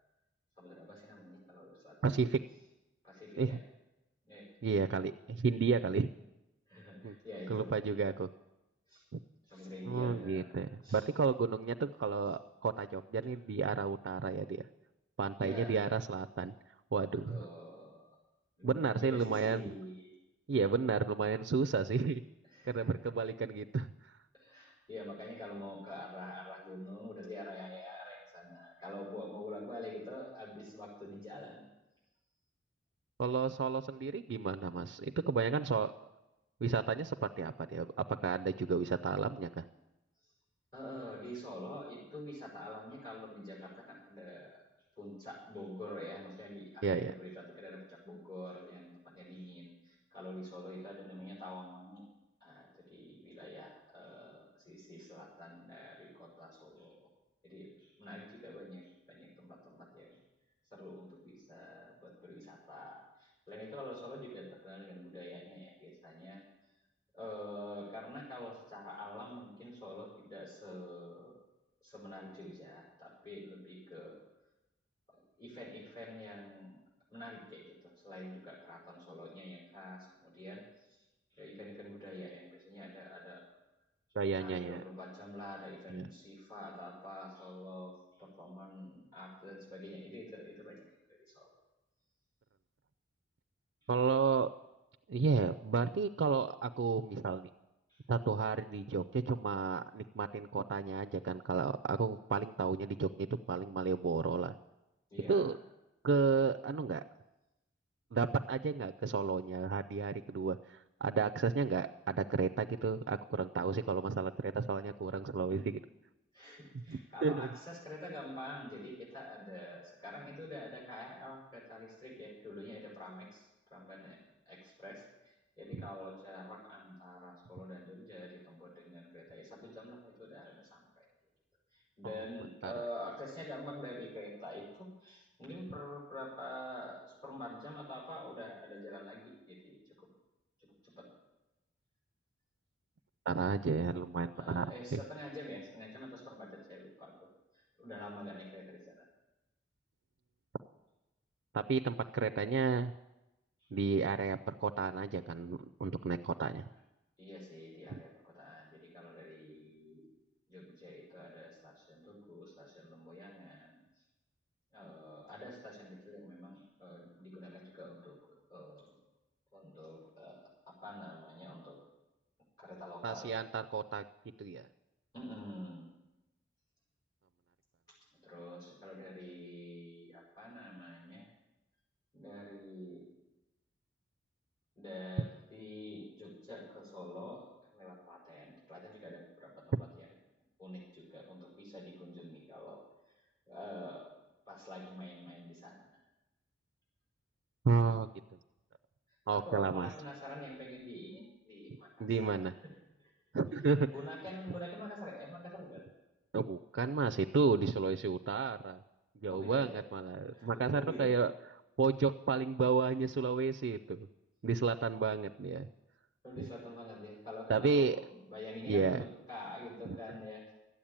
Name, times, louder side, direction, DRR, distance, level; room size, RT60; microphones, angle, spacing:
voice 1, 0.6-2.1 3.0-3.6 4.3-4.5 6.7-7.7 8.9-9.0 9.5-11.0 15.4-15.9 17.1-18.2 18.6-20.1 22.5-22.9 24.3-31.6 40.7-44.6 45.0-52.0 52.4-57.1 57.4-60.2 60.7-66.4 67.1-71.3 71.8-74.2 75.1-76.8 77.1-80.6 81.3-83.4 84.3-91.5 93.8-93.9 97.9-98.0 105.1-105.5 115.5-115.8 116.3-131.0 131.7-140.1 140.8-141.1 144.3-147.1 147.5-149.0 157.2-160.1 160.5-163.8 164.7-169.0 169.5-170.5 170.8-171.8 172.6-173.4 175.1-175.9 178.2-181.3 182.1-183.0 184.8-190.1 190.6-192.8 193.5-194.1 194.5-195.9 199.3-202.3 202.6-202.7 203.0-203.1 203.9-205.8 209.3-209.8 210.3-211.2 216.2-220.4, left 1 dB, 20° left, -5 dB, 5.5 m, -48 dB
voice 2, 2.0-2.4 3.4-3.6 4.6-6.1 7.0-7.1 7.5-8.3 9.9-14.6 15.2-16.5 16.9-17.4 18.6-19.6 20.5-22.2 22.6-23.9 33.2-35.9 36.6-37.9 38.2-39.6 46.8-47.1 84.2-84.8 85.9-86.0 93.9-94.5 95.1-97.5 98.1-104.5 105.3-105.6 106.0-107.0 108.1-110.6 111.0-115.8 116.9-117.5 125.8-125.9 132.6-132.7 143.3-145.0 151.5-152.9 153.7-156.6 157.9-158.0 173.0-174.0 174.4-174.7 197.6-198.1 199.3-199.9 202.0-202.5 203.3-203.9 206.3-208.8 209.2-211.3 211.8-214.0 214.4-215.7 216.4-216.5 217.5-218.0 218.7-219.0 219.9-220.0, right 5 dB, 75° right, 11 dB, 0.4 m, -32 dB
12.5 x 8.7 x 8.8 m, 0.96 s
head